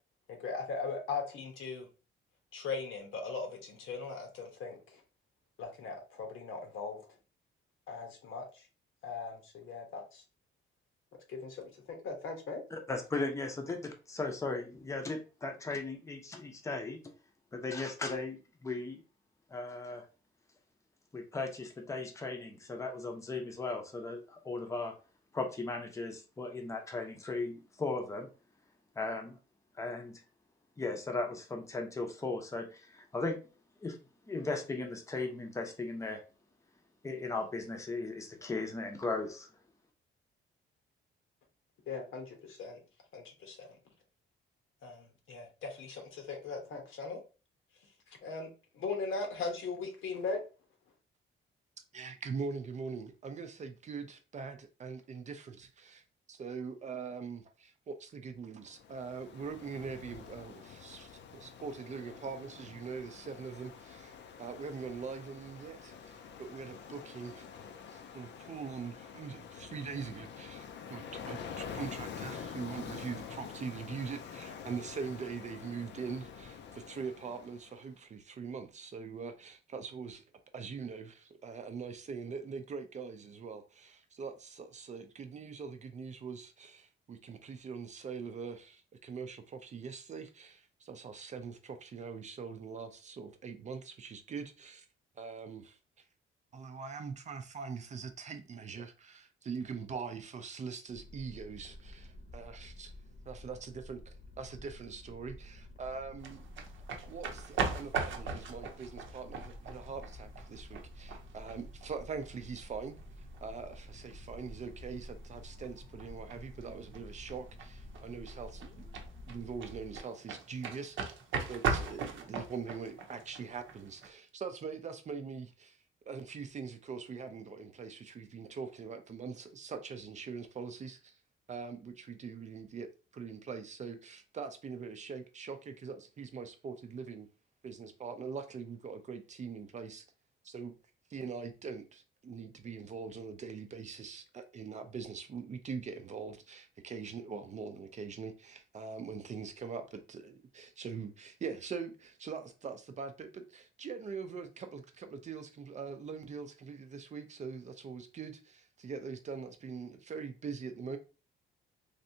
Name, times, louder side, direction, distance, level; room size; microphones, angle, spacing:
voice 1, 0.3-1.9 2.5-5.0 5.6-7.0 7.9-8.6 9.0-10.2 11.3-12.6 41.9-42.8 43.1-43.7 44.8-47.2 48.1-48.5 48.7-50.4, left 4 dB, 80° left, 1.1 m, -39 dB
voice 2, 12.7-17.0 17.5-19.0 19.5-20.1 21.1-25.0 25.3-28.3 29.0-29.4 29.7-30.2 30.8-33.4 33.8-34.0 34.3-36.2 37.0-39.5, left 3 dB, 15° left, 0.6 m, -37 dB
voice 3, 51.9-67.5 67.9-80.2 80.5-94.9 95.2-95.8 96.5-102.9 103.3-106.5 107.1-113.0 113.4-118.8 119.3-121.1 121.5-131.2 131.5-132.9 133.1-137.3 137.6-140.0 140.4-140.7 141.1-161.0, right 5 dB, 35° right, 0.4 m, -43 dB
Ocean, 58.7-77.8, left 7 dB, 60° left, 0.5 m, -47 dB
sound 1, 100.9-120.0, left 1 dB, 40° left, 0.8 m, -50 dB
sound 2, 106.2-124.1, right 5 dB, 70° right, 0.7 m, -40 dB
3.3 x 2.6 x 2.6 m
cardioid pair, 135°, 20 cm